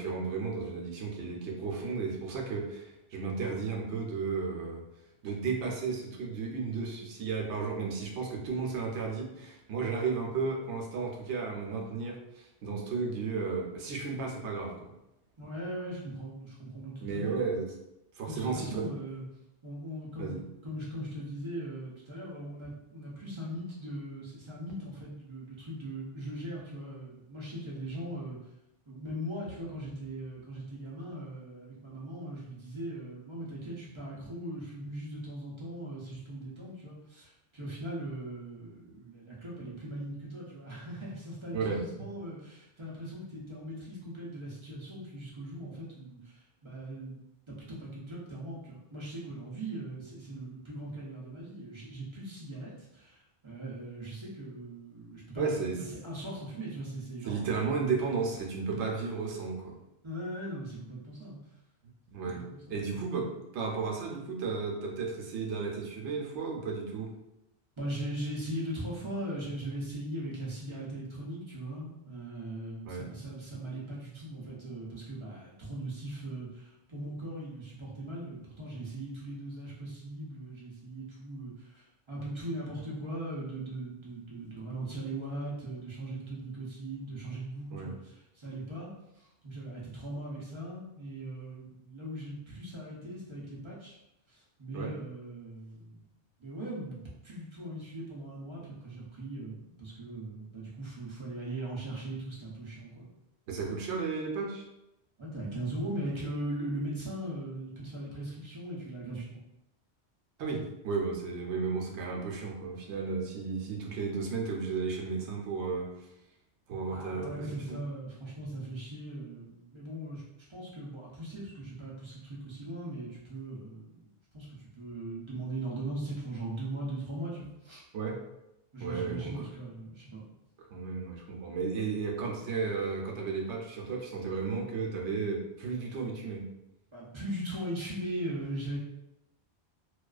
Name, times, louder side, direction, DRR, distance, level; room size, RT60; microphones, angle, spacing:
voice 1, 0.0-4.8 5.2-14.9 17.0-17.7 18.2-18.9 20.2-20.4 41.5-41.8 55.4-55.8 57.3-59.8 62.1-62.4 62.7-63.3 63.5-67.1 72.9-73.0 87.7-87.9 94.7-94.9 103.5-104.6 110.4-116.1 116.7-117.8 127.9-128.2 128.8-129.4 130.7-136.5, right 4 dB, 80° right, 0 dB, 0.9 m, -34 dB
voice 2, 15.4-17.3 18.3-19.2 19.6-28.4 28.9-47.2 47.5-55.6 56.0-57.4 60.0-61.4 62.3-63.0 67.8-94.0 94.3-96.0 96.4-103.1 105.2-109.4 116.9-120.2 120.5-127.8 128.7-130.2 136.9-138.8, right 1 dB, 40° right, -5 dB, 0.4 m, -39 dB
2.3 x 2.2 x 2.3 m, 0.87 s
omnidirectional pair, 1.2 m